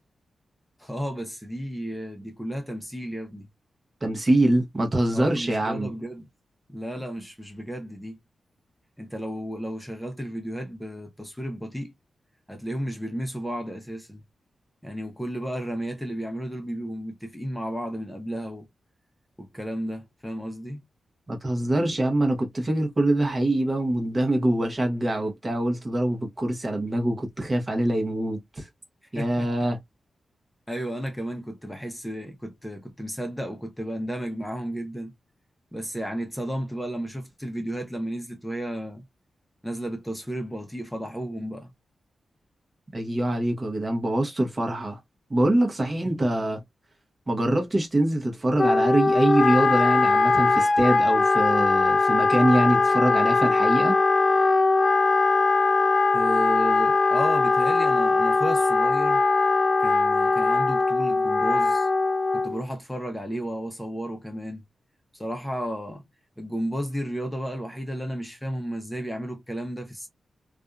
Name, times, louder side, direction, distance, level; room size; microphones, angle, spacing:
voice 1, 0.8-3.5 5.1-6.3 6.7-8.2 9.0-11.9 12.5-14.2 14.8-18.7 19.4-20.8 29.1-29.7 30.7-35.1 35.7-39.0 39.6-41.7 56.1-59.2 59.8-61.9 62.3-64.6 65.1-66.0 66.4-70.1, equal, 5° left, 0.8 m, -33 dB
voice 2, 4.0-5.9 21.3-28.7 29.1-29.8 42.9-45.0 45.3-46.6 47.3-54.0, right 1 dB, 30° right, 0.9 m, -24 dB
Wind instrument woodwind instrument, 48.6-62.6, left 3 dB, 45° left, 0.4 m, -21 dB
2.6 x 2.4 x 2.3 m
cardioid pair, 65°, 0 cm